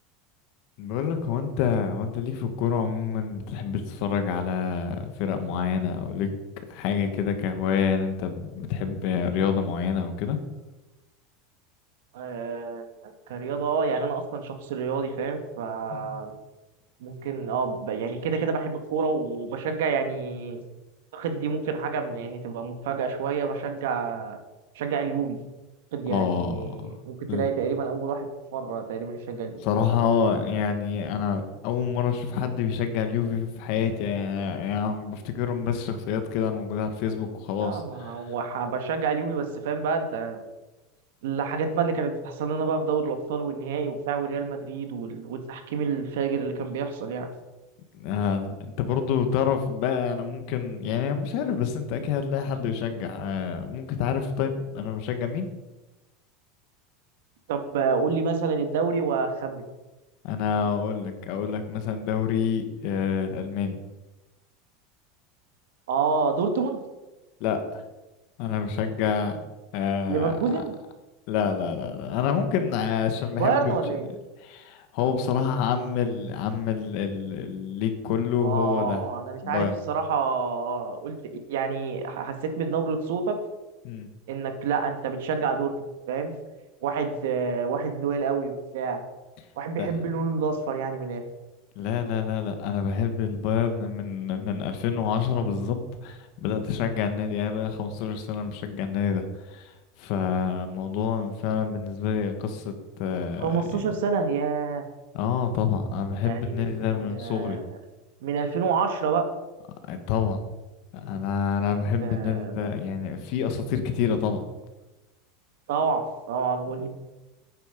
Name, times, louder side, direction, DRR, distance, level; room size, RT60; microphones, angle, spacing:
voice 1, 0.8-6.3 6.7-10.4 15.9-16.1 26.1-26.9 27.3-27.5 29.6-38.1 47.9-55.5 60.2-63.8 67.4-67.8 68.4-69.4 69.7-70.6 71.3-73.7 74.4-79.0 79.4-79.7 83.8-84.1 89.8-90.1 91.7-103.9 105.1-107.6 109.9-110.4 110.9-114.4 116.8-116.9, left 7 dB, 45° left, 7 dB, 1.5 m, -27 dB
voice 2, 12.1-16.3 17.0-20.6 21.1-24.4 24.7-25.4 25.9-28.3 28.5-29.6 37.6-40.4 41.2-47.3 57.5-59.7 65.9-66.8 70.1-70.7 73.3-74.1 78.4-81.2 81.5-83.4 84.3-86.3 86.8-89.0 89.6-91.2 103.4-104.8 106.2-107.7 108.2-109.2 112.0-112.7 115.7-116.9, right 5 dB, 85° right, 6 dB, 1.9 m, -28 dB
10.5 x 9.2 x 5.2 m, 1.1 s
supercardioid pair, 175°, 0 cm